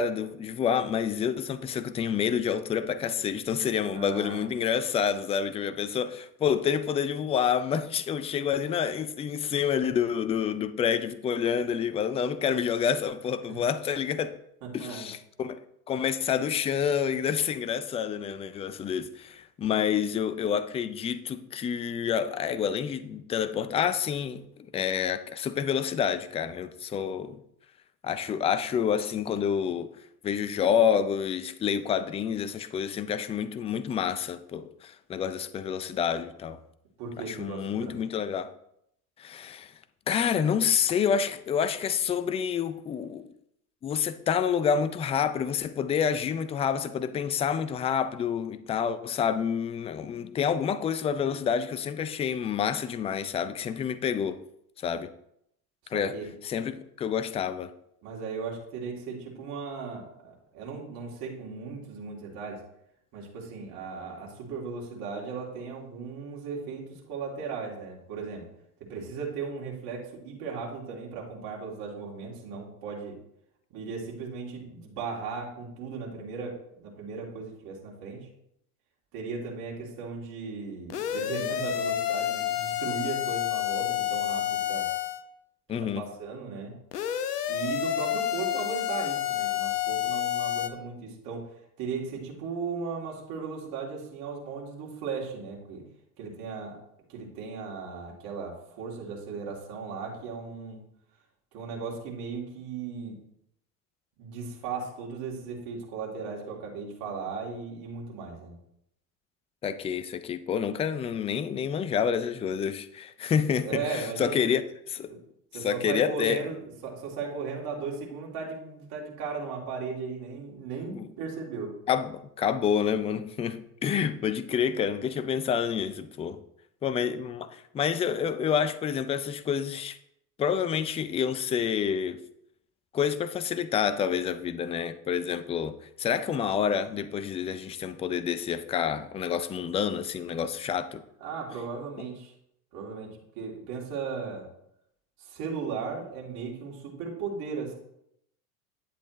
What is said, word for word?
do- de voar, mas eu sou uma pessoa que eu tenho medo de altura pra cacete, então seria um bagulho muito Ah, engraçado, sabe? Tipo, a pessoa, pô, eu tenho o poder de voar, mas eu chego ali na, em, em cima ali do, do, do prédio, fico olhando ali e falo, não, não quero me jogar essa porra pra voar, tá ligado? Come- Começar do chão, e deve ser engraçado, né? Um negócio desse. Mas eu, eu acredito que a a égua, além de teleportar. Ah, sim, é a super velocidade, cara. Eu sou. Acho, acho assim, quando eu vejo jogos, leio quadrinhos, essas coisas, eu sempre acho muito, muito massa, pô, o negócio da super velocidade e tal. por que Acho você gosta muito, tanto? muito legal. Cara, não sei, eu acho, eu acho que é sobre o, o- você tá num lugar muito rápido, você poder agir muito rápido, você poder pensar muito rápido e tal, sabe? Hum, Tem alguma coisa sobre a velocidade que eu sempre achei massa demais, sabe? Que sempre me pegou, sabe? É, Saquei. sempre que eu gostava. Mas aí eu acho que teria que ser tipo uma. Eu não, não sei com muitos e muitos detalhes, mas tipo assim, a, a super velocidade ela tem alguns efeitos colaterais, né? Por exemplo, você precisa ter um reflexo hiper rápido também para acompanhar a velocidade de movimento, senão pode iria simplesmente esbarrar com tudo na primeira, na primeira coisa que tivesse na frente. Teria também a questão de, dependendo da velocidade, meio que destruir as coisas na volta de tão rápido que tá, que tá Uhum. passando, né? E do próprio corpo aguentar isso, né? Que o nosso corpo não, não aguenta muito isso. Então, teria que ser tipo uma, uma super velocidade assim aos moldes do Flash, né? Que, que ele tem a, que ele tem a, aquela força de aceleração lá, que é um, que é um negócio que meio que desfaz todos esses efeitos colaterais que eu acabei de falar e, e muito mais, né? Saquei, isso aqui. Pô, nunca nem, nem manjava dessas coisas. É, Só imagina, você, queria, só, você só só sai queria ter. correndo, só, só sai correndo, dá dois segundos, tá de, tá de cara numa parede aí, nem, nem percebeu. Acab- Acabou, né, mano? Pode crer, cara. Nunca tinha pensado nisso, pô. Pô, mas, mas eu, eu, eu acho, por exemplo, essas coisas provavelmente iam ser coisas para facilitar, talvez, a vida, né? Por exemplo, será que uma hora depois de a gente ter um poder desse ia ficar um negócio mundano, assim, um negócio chato? Ah, provavelmente. Provavelmente. Porque pensa, celular é meio que um superpoder,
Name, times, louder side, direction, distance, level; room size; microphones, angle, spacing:
voice 1, 0.0-14.3 14.7-15.6 15.9-27.4 28.0-29.9 30.2-36.6 37.3-38.5 39.2-39.7 40.1-43.3 43.8-54.4 54.8-55.1 55.9-56.2 56.4-57.7 85.7-86.0 109.6-115.1 115.6-116.5 120.9-121.1 121.9-126.4 126.8-130.0 130.4-132.2 132.9-141.0, left 7 dB, 15° left, 0.4 m, -28 dB
voice 2, 3.9-4.4 13.5-13.6 14.6-15.1 37.0-37.9 55.9-56.3 58.0-62.6 63.1-68.5 68.9-73.2 73.7-78.3 79.1-84.9 85.8-86.7 87.4-95.8 96.2-96.8 97.1-100.8 101.5-103.1 104.2-108.6 113.6-114.5 115.1-115.2 115.5-121.7 141.2-142.3 142.7-144.5 145.2-147.7, right 5 dB, 50° right, 3.0 m, -37 dB
sound 1, 80.9-85.2 86.9-90.7, left 11 dB, 80° left, 0.9 m, -29 dB
10.0 x 8.3 x 3.1 m
hypercardioid pair, 85°, 46 cm